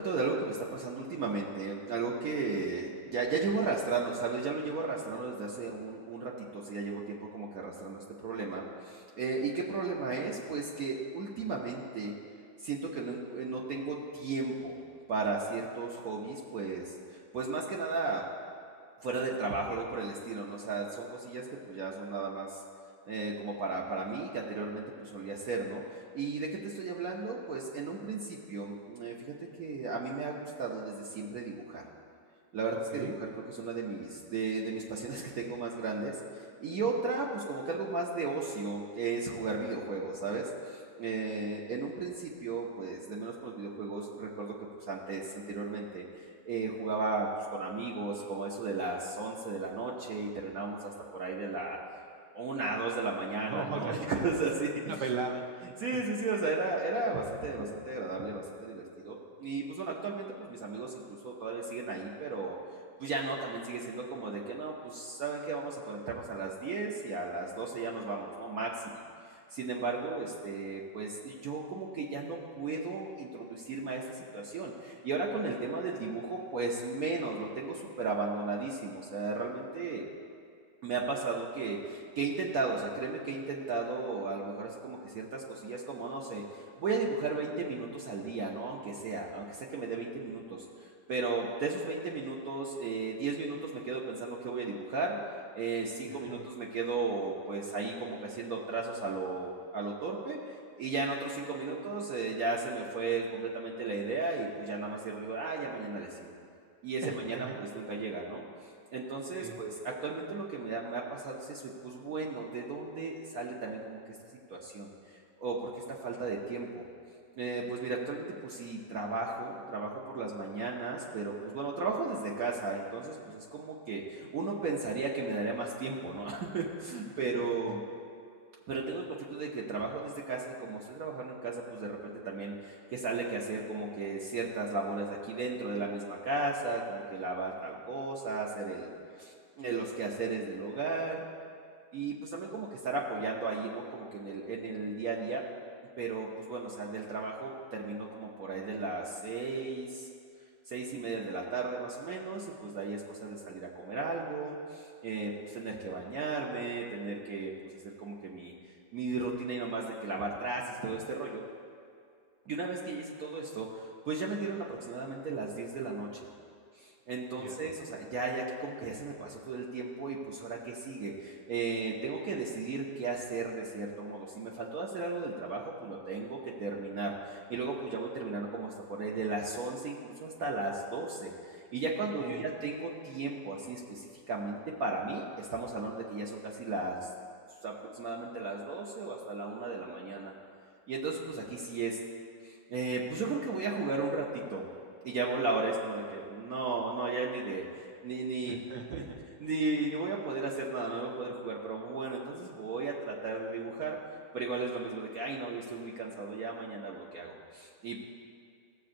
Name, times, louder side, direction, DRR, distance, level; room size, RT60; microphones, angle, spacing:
voice 1, 0.0-12.1 12.6-14.7 15.1-18.2 19.0-22.6 23.1-31.8 32.5-33.1 33.6-44.5 44.8-51.8 52.3-54.7 55.8-62.6 63.0-69.0 69.3-80.0 80.8-95.2 95.5-106.3 106.8-108.4 108.9-114.0 114.5-115.7 116.0-116.8 117.4-127.8 128.7-138.9 139.1-141.2 141.9-145.4 146.0-150.1 150.7-157.5 157.8-158.5 158.9-161.4 162.5-166.3 166.8-187.1 187.6-190.3 190.9-192.0 192.4-194.7 195.0-198.6 198.9-199.0 199.4-204.0 204.3-208.0, right 3 dB, 65° right, -2 dB, 1.2 m, -35 dB
voice 2, 32.7-33.1 53.5-54.2 54.8-56.0 96.1-96.4 107.0-107.6 109.4-109.6 127.1-127.8 167.3-167.7 182.2-182.5 198.4-199.2, right 4 dB, 80° right, 2 dB, 1.4 m, -39 dB
17.0 x 7.3 x 2.5 m, 2.3 s
omnidirectional pair, 1.8 m